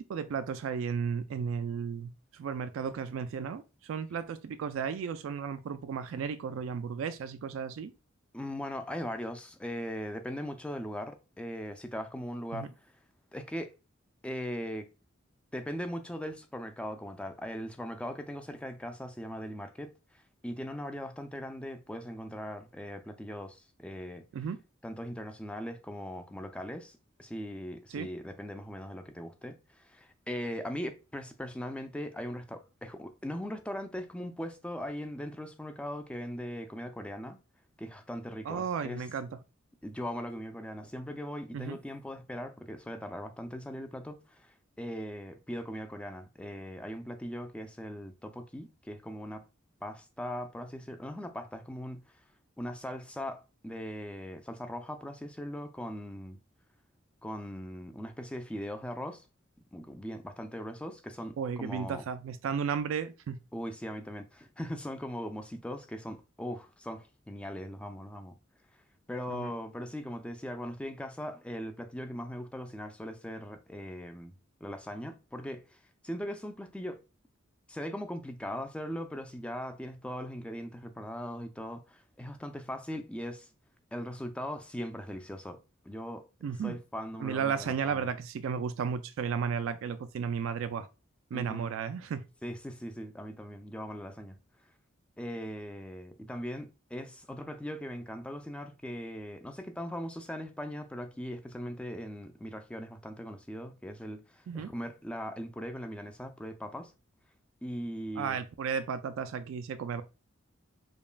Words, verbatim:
tipo de platos hay en, en el supermercado que has mencionado? ¿Son platos típicos de ahí o son a lo mejor un poco más genéricos, rollo hamburguesas y cosas así? Mm, Bueno, hay varios. Eh, depende mucho del lugar. Eh, si te vas como a un Ujú. lugar. Es que eh, depende mucho del supermercado como tal. El supermercado que tengo cerca de casa se llama Deli Market y tiene una variedad bastante grande. Puedes encontrar eh, platillos eh, Ujú. tanto internacionales como, como locales. Si, si ¿Sí? depende más o menos de lo que te guste. Eh, a mí pers- personalmente hay un restaurante, no es un restaurante, es como un puesto ahí en, dentro del supermercado que vende comida coreana, que es bastante rico. Es, ¡Ay, me es- encanta! yo amo la comida coreana. Siempre que voy y tengo Ujú. tiempo de esperar, porque suele tardar bastante en salir el plato, eh, pido comida coreana. Eh, hay un platillo que es el tteokbokki, que es como una pasta, por así decirlo. No es una pasta, es como un- una salsa de salsa roja, por así decirlo, con con una especie de fideos de arroz, bien, bastante gruesos, que son ¡Uy, qué como, pintaza! Me está dando un hambre. uy, sí, a mí también, son como mocitos que son, uff, son geniales, los amo, los amo. Ujú. Pero, pero sí, como te decía, cuando estoy en casa, el platillo que más me gusta cocinar suele ser eh, la lasaña, porque siento que es un platillo, se ve como complicado hacerlo, pero si ya tienes todos los ingredientes preparados y todo, es bastante fácil y es, el resultado siempre es delicioso. Yo soy Ujú. fan A mí número la uno de la lasaña, la verdad lasaña. que sí que me gusta mucho y la manera en la que lo cocina mi madre, ¡buah! Me Ujú. enamora, ¿eh? Sí, sí, sí, sí, a mí también. Yo amo la lasaña. Eh, y también es otro platillo que me encanta cocinar, que no sé qué tan famoso sea en España, pero aquí, especialmente en mi región, es bastante conocido, que es el es Ujú. comer la, el puré con la milanesa, puré de papas. Ah, Y el puré de patatas aquí se come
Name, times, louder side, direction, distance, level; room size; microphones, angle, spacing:
voice 1, 0.0-3.6 3.9-7.9 12.5-12.7 24.3-24.6 27.9-28.1 38.4-39.3 41.5-41.8 61.4-63.4 69.3-69.5 86.4-86.8 87.2-90.9 91.3-92.2 104.5-104.7 108.2-110.0, right 6 dB, 75° right, 0.3 m, -34 dB
voice 2, 8.3-12.7 13.3-13.7 14.2-14.9 15.5-24.2 24.8-37.4 37.8-39.0 39.8-49.4 49.8-52.0 52.6-56.4 57.2-59.3 59.7-62.0 63.5-68.4 69.1-74.3 74.6-77.0 77.7-83.5 83.9-85.6 85.9-86.3 86.6-88.1 91.3-91.7 92.4-94.4 95.2-106.9 107.6-108.4, equal, 5° left, 0.3 m, -40 dB
5.1 x 2.3 x 2.4 m
head